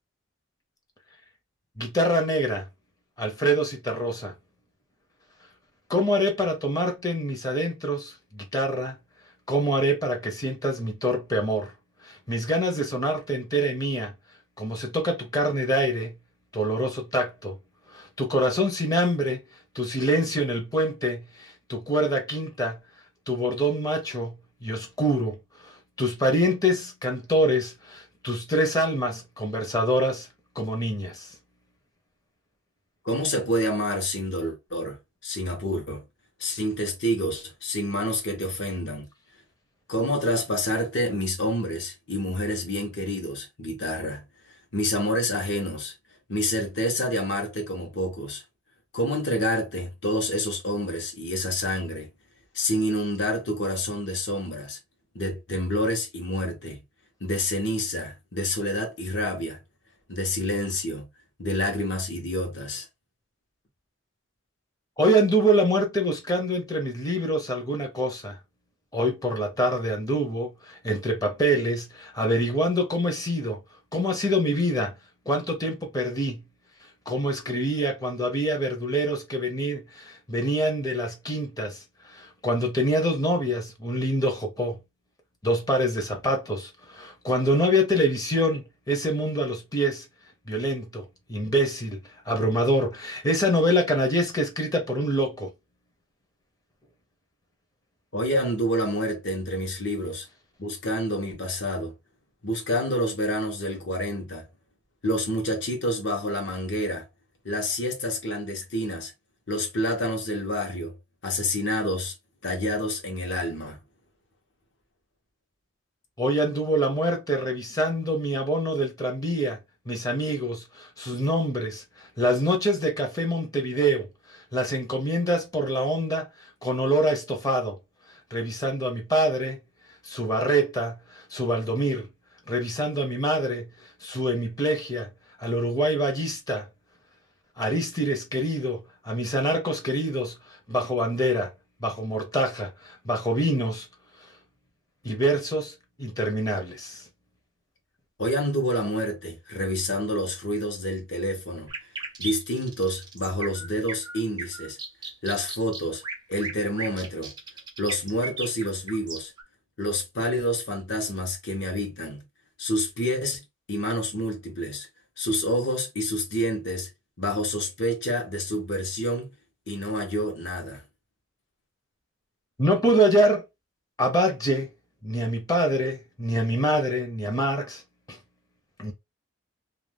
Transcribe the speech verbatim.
Guitarra negra, Alfredo Zitarrosa. ¿Cómo haré para tomarte en mis adentros, guitarra? ¿Cómo haré para que sientas mi torpe amor? Mis ganas de sonarte entera y mía, como se toca tu carne de aire, tu oloroso tacto, tu corazón sin hambre, tu silencio en el puente, tu cuerda quinta, tu bordón macho y oscuro, tus parientes cantores, tus tres almas conversadoras como niñas. ¿Cómo se puede amar sin dolor, sin apuro, sin testigos, sin manos que te ofendan? ¿Cómo traspasarte mis hombres y mujeres bien queridos, guitarra, mis amores ajenos, mi certeza de amarte como pocos? ¿Cómo entregarte todos esos hombres y esa sangre, sin inundar tu corazón de sombras, de temblores y muerte, de ceniza, de soledad y rabia, de silencio, de lágrimas idiotas? Hoy anduvo la muerte buscando entre mis libros alguna cosa. Hoy por la tarde anduvo entre papeles, averiguando cómo he sido, cómo ha sido mi vida, cuánto tiempo perdí, cómo escribía cuando había verduleros que venir, venían de las quintas, cuando tenía dos novias, un lindo jopó, dos pares de zapatos, cuando no había televisión, ese mundo a los pies, violento, imbécil, abrumador, esa novela canallesca escrita por un loco. Hoy anduvo la muerte entre mis libros, buscando mi pasado, buscando los veranos del cuarenta, los muchachitos bajo la manguera, las siestas clandestinas, los plátanos del barrio, asesinados, tallados en el alma. Hoy anduvo la muerte revisando mi abono del tranvía, mis amigos, sus nombres, las noches de Café Montevideo, las encomiendas por la onda con olor a estofado, revisando a mi padre, su barreta, su Valdomir, revisando a mi madre, su hemiplegia, al Uruguay ballista, Arístides querido, a mis anarcos queridos, bajo bandera, bajo mortaja, bajo vinos y versos interminables. Hoy anduvo la muerte revisando los ruidos del teléfono, distintos bajo los dedos índices, las fotos, el termómetro, los muertos y los vivos, los pálidos fantasmas que me habitan, sus pies y manos múltiples, sus ojos y sus dientes, bajo sospecha de subversión, y no halló nada. No pudo hallar a Batlle, ni a mi padre, ni a mi madre, ni a Marx,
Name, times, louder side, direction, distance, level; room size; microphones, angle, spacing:
voice 1, 1.8-2.6 3.2-4.3 5.9-9.0 9.5-11.7 12.0-14.1 14.6-16.2 16.5-17.6 17.9-19.4 19.7-22.8 23.3-25.4 25.6-30.3 30.6-31.3 65.0-68.4 68.9-73.6 73.9-74.9 75.3-76.4 77.1-81.8 82.1-84.8 85.4-90.1 90.5-92.0 92.3-95.5 116.2-119.6 119.9-126.3 126.6-127.8 128.3-129.6 130.0-132.1 132.5-133.7 134.0-135.1 135.4-136.7 137.6-141.5 141.8-143.9 145.0-147.1 172.6-173.4 174.0-174.7 175.0-177.8 178.1-178.2 178.8-178.9, equal, 20° left, 0.6 m, -25 dB
voice 2, 33.0-35.0 35.2-36.0 36.4-39.1 39.9-44.2 44.7-45.9 46.3-48.4 48.9-52.1 52.5-54.8 55.1-56.8 57.2-59.6 60.1-61.1 61.4-62.8 98.1-100.3 100.6-101.9 102.4-104.4 105.0-107.1 107.4-109.1 109.5-110.9 111.2-112.1 112.4-113.8 148.2-151.7 152.2-154.8 155.2-156.0 156.3-157.3 157.8-159.3 159.8-162.2 162.6-163.4 163.7-164.9 165.2-166.9 167.2-169.3 169.7-170.8, left 1 dB, 65° left, 0.9 m, -28 dB
sound 1, 151.7-159.4, right 3 dB, 20° right, 0.5 m, -35 dB
2.5 x 2.3 x 3.2 m
head